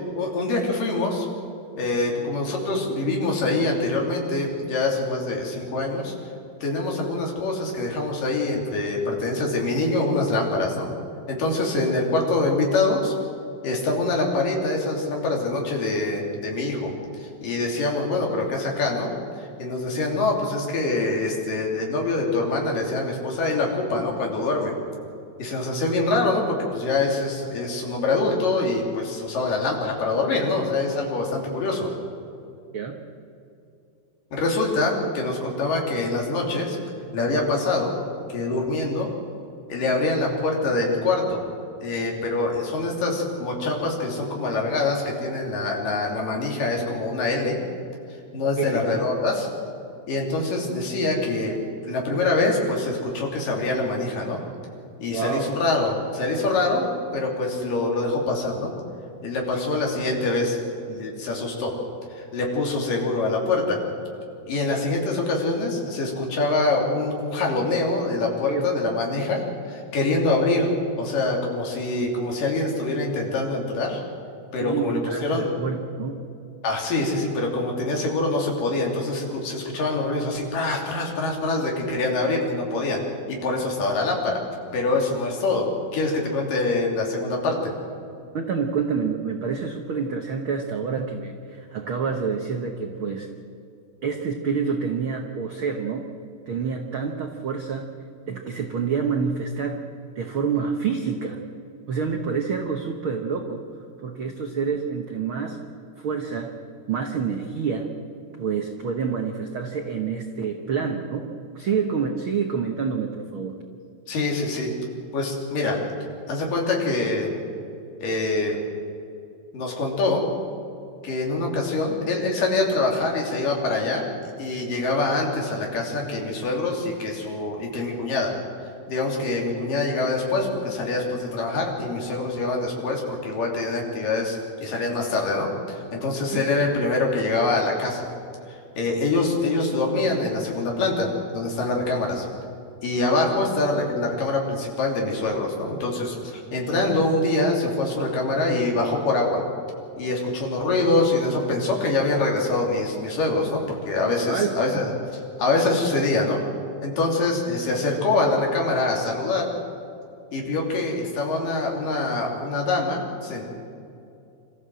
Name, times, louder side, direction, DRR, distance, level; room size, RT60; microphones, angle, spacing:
voice 1, 0.1-1.3 1.8-6.1 6.6-10.9 11.3-13.1 13.6-19.1 19.4-24.7 25.4-31.9 34.3-36.8 37.1-38.0 38.3-39.1 39.7-41.4 41.8-47.6 48.3-49.5 50.1-51.6 51.8-54.4 55.0-58.7 59.2-60.6 60.9-61.7 62.1-63.8 64.5-69.4 69.7-70.7 71.0-74.0 74.5-75.5 76.6-83.0 83.3-84.4 84.7-87.7 114.1-114.7 115.1-115.8 116.3-117.3 118.0-118.6 119.5-120.3 121.0-124.1 124.4-128.3 128.9-138.0 138.5-142.3 142.8-149.4 150.0-154.9 155.4-156.4 156.8-159.5 160.3-163.5, left 2 dB, 65° left, 0 dB, 4.7 m, -24 dB
voice 2, 48.4-49.0 55.1-55.5 59.5-59.6 68.5-68.7 74.6-76.2 88.3-93.3 94.0-96.1 96.5-97.9 98.3-99.9 100.1-101.4 101.9-103.6 104.0-105.6 106.0-106.6 106.9-107.9 108.4-113.6 136.3-136.4 154.0-154.7, right 6 dB, 80° right, 4 dB, 1.1 m, -28 dB
26.0 x 14.5 x 7.7 m, 2.6 s
omnidirectional pair, 4.2 m